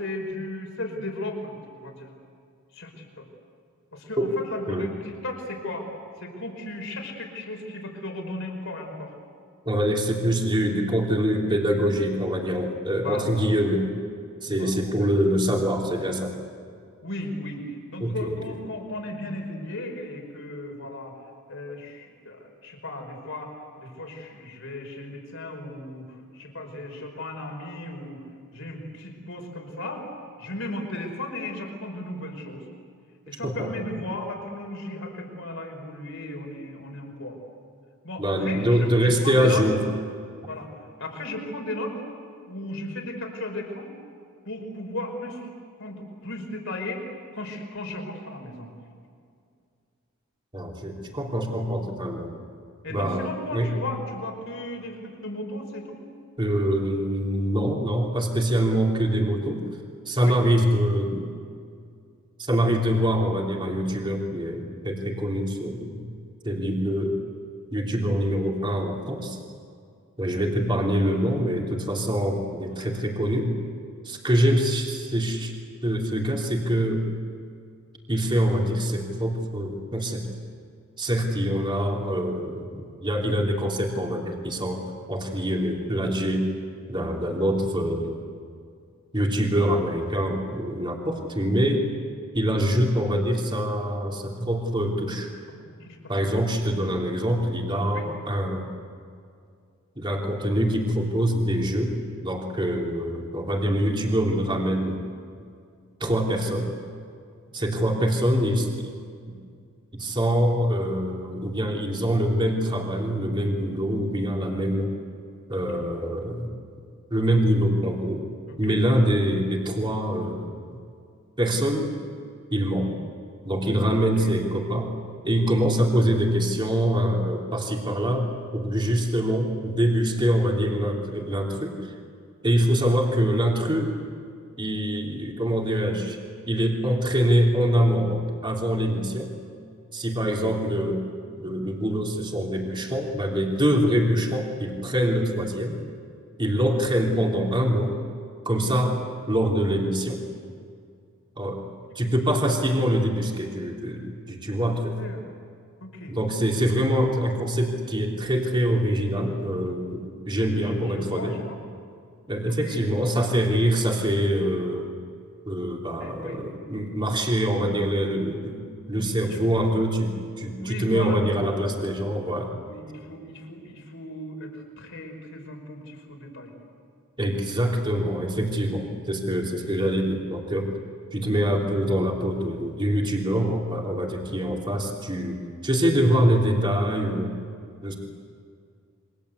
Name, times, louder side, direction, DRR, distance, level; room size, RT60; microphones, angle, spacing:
voice 1, 0.0-2.1 2.7-3.3 3.9-9.1 13.0-13.3 14.4-14.8 17.0-21.2 21.5-28.2 28.5-30.1 30.4-32.6 33.3-37.4 38.0-39.6 40.5-40.7 41.0-42.0 42.5-43.9 44.5-45.5 45.8-47.0 47.3-48.7 52.8-56.0 60.2-60.4 72.7-72.9 95.8-96.4 97.9-98.1 107.6-107.7 118.5-118.8 122.8-123.0 124.0-124.3 155.0-155.3 155.8-156.2 160.5-161.6 162.5-162.9 166.0-166.5 168.9-169.5 170.1-170.2 170.6-171.5 172.7-176.5 179.3-179.7, left 1 dB, 60° left, 2 dB, 5.5 m, -36 dB
voice 2, 9.7-13.9 14.4-16.3 18.0-18.6 33.4-33.7 38.2-39.8 50.5-52.3 52.9-53.7 56.4-59.6 60.1-61.3 62.4-66.0 66.4-67.2 67.7-69.4 70.2-73.5 74.0-75.5 75.8-77.1 78.1-80.3 81.0-84.8 85.1-86.5 86.9-88.2 89.1-91.8 92.3-95.3 96.1-98.7 100.0-105.0 106.0-106.7 107.5-108.9 109.3-109.4 109.9-114.9 115.5-116.6 117.1-118.2 118.6-120.5 121.4-121.9 122.5-122.9 123.4-124.9 125.2-131.9 132.4-134.0 134.6-136.2 136.5-139.3 139.9-141.0 141.4-145.8 146.4-148.0 148.5-149.0 149.3-150.2 151.4-151.7 152.0-155.0 156.1-161.3 162.3-164.9 165.5-168.6 168.9-170.1 170.4-172.6 177.2-180.7 181.1-187.3 187.8-188.0, equal, 20° right, 0 dB, 3.6 m, -24 dB
28.5 x 25.0 x 8.3 m, 2.2 s
head